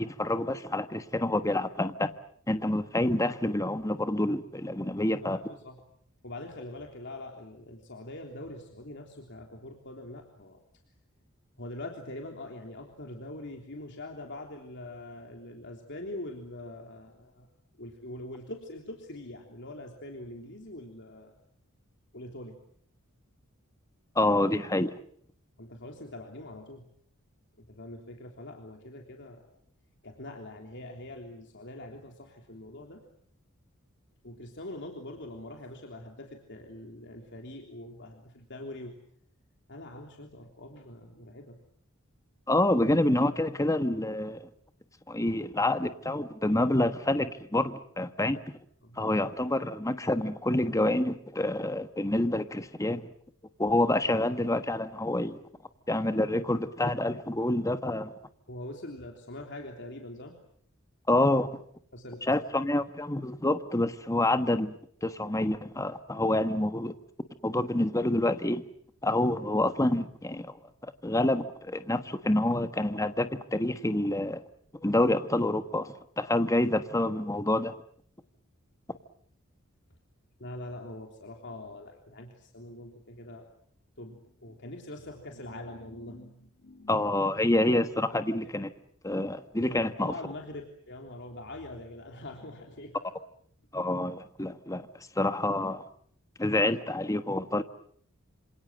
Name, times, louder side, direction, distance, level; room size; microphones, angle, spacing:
voice 1, 0.0-2.1 2.5-5.4 24.1-24.9 42.5-44.4 45.1-48.4 49.0-53.0 53.6-55.4 55.9-58.1 61.1-61.6 62.3-66.9 67.4-68.6 69.0-70.5 70.8-74.4 74.8-77.7 86.9-88.7 89.0-90.1 93.7-94.9 95.2-95.8 96.4-97.6, left 1 dB, 15° left, 1.3 m, -27 dB
voice 2, 5.2-5.8 6.2-10.6 11.6-17.5 17.8-21.3 22.1-22.6 25.6-26.8 27.6-29.4 30.0-33.0 34.2-39.0 39.7-41.6 48.8-49.1 58.5-60.4 61.9-62.4 80.4-83.4 84.0-87.0 89.6-93.0, left 1 dB, 55° left, 3.4 m, -43 dB
27.5 x 27.0 x 7.6 m
head